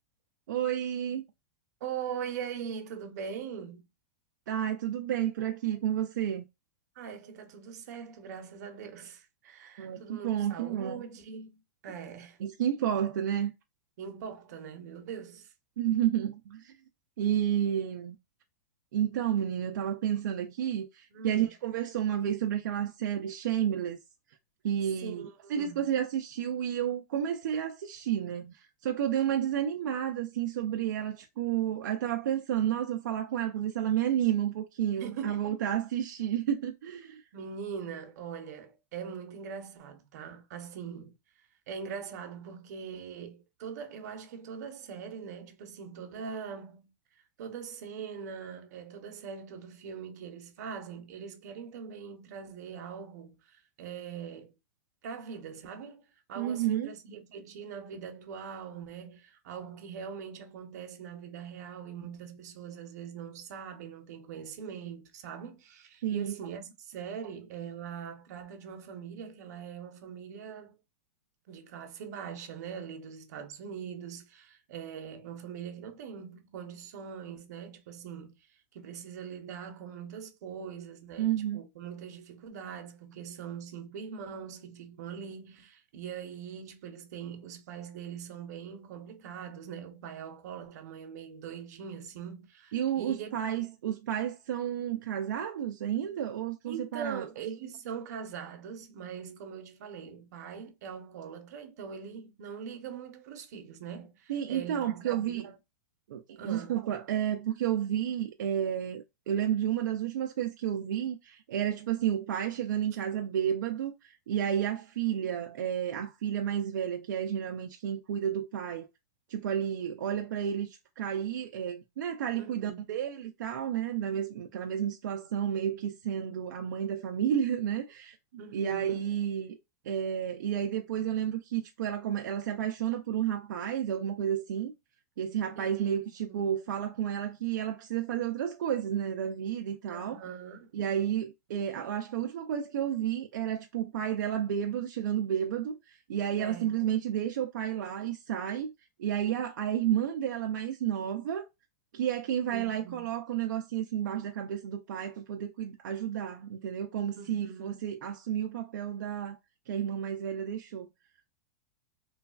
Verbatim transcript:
Oi, Oi, e aí, tudo bem? ai, tudo bem por aqui com você? Ai, aqui tá tudo certo, graças a Deus. Ai, Todo que mundo com bom, que bom. saúde. É, Isso que importa, né? importa, né? Meu Deus. E então, menina, eu tava pensando aqui que a gente Hum, conversou uma vez sobre aquela série Shameless, que você disse que você sim. já assistiu e eu comecei a assistir, né? Só que eu dei uma desanimada, assim, sobre ela, tipo, aí eu tava pensando, nossa, eu vou falar com ela pra ver se ela me anima um pouquinho a voltar a assistir. Menina, olha, é muito engraçado, tá? Assim, é engraçado porque toda, eu acho que toda série, né? Tipo assim, toda toda cena, é, toda série, todo filme que eles fazem, eles querem também trazer algo para a vida, sabe? Algo assim para Uhum, se refletir na vida atual, né? Algo que realmente acontece na vida real e muitas pessoas às vezes não sabem, não têm conhecimento, sabe? E sim. assim, essa série, ela trata de uma família que ela é uma família de classe baixa, né, ali dos Estados Unidos, é uma família que não tem condições, né, tipo assim, que precisa lidar com muitas coisas, né, Uhum, tipo, com muitas dificuldades, porque são cinco irmãos que ficam ali, e aí, tipo, eles têm, os pais deles são bem complicados, né, o pai é alcoólatra, a mãe é meio doidinha, assim, E o- os e pais, os pais são casados ainda ou estão então, separados? eles são casados, mas como eu te falei, o pai é alcoólatra, então ele não liga muito para os filhos, né? Sim, É, ele então, quer porque eu vi, saber. Ah, desculpa, é porque eu vi, é, eu lembro de uma das últimas coisas que eu vi, era tipo assim, o pai chegando em casa bêbado, e aí a filha, é, a filha mais velha, que é geralmente quem cuida do pai, tipo ali, olha pra ele, tipo, cair, é, né, tá ali cuidando uhum, dele e tal, né, da mesma, aquela mesma situação, meio que sendo a mãe da família, né? E uhum, aí, é, e aí depois eu lembro que, tipo, ela, come- ela se apaixona por um rapaz, alguma coisa assim. E esse rapaz meio que, tipo, isso, fala com ela que ela precisa fazer outras coisas, né, da vida e tal. aham, E aí, é, eu acho que a última coisa que eu vi era, tipo, o pai dela bêbado, chegando bêbado. E aí ela é, simplesmente deixa o pai lá e sai. E aí a, a irmã dela mais nova, que é quem vai lá e uhum, coloca um negocinho assim embaixo da cabeça do pai para poder cuid- ajudar, entendeu? Como se uhum. fosse assumir o papel da que a irmã mais velha deixou.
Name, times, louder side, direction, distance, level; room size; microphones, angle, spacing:
voice 1, 0.5-1.2 4.5-6.4 9.8-11.0 12.4-13.5 15.8-16.7 17.2-18.2 18.9-24.0 24.6-37.2 56.4-56.9 66.0-66.4 81.2-81.6 92.7-97.3 104.3-105.5 106.1-118.9 119.3-128.2 128.5-129.6 129.8-134.7 135.2-140.2 140.7-148.7 149.0-151.5 151.9-159.4 159.7-160.9, right 10 dB, 85° right, 0.4 m, -31 dB
voice 2, 1.8-3.9 6.9-11.6 11.8-12.4 14.0-15.5 21.1-21.5 25.0-25.9 35.0-35.4 37.3-41.2 41.7-46.9 47.4-54.5 55.0-70.8 71.5-93.6 96.6-105.5 106.4-106.8 122.4-123.0 128.4-129.0 135.5-135.9 136.3-136.4 139.9-140.8 146.4-146.7 152.5-153.0 157.2-157.8, right 7 dB, 60° right, 0.8 m, -42 dB
3.2 x 2.3 x 2.3 m
supercardioid pair, 160°, 10 cm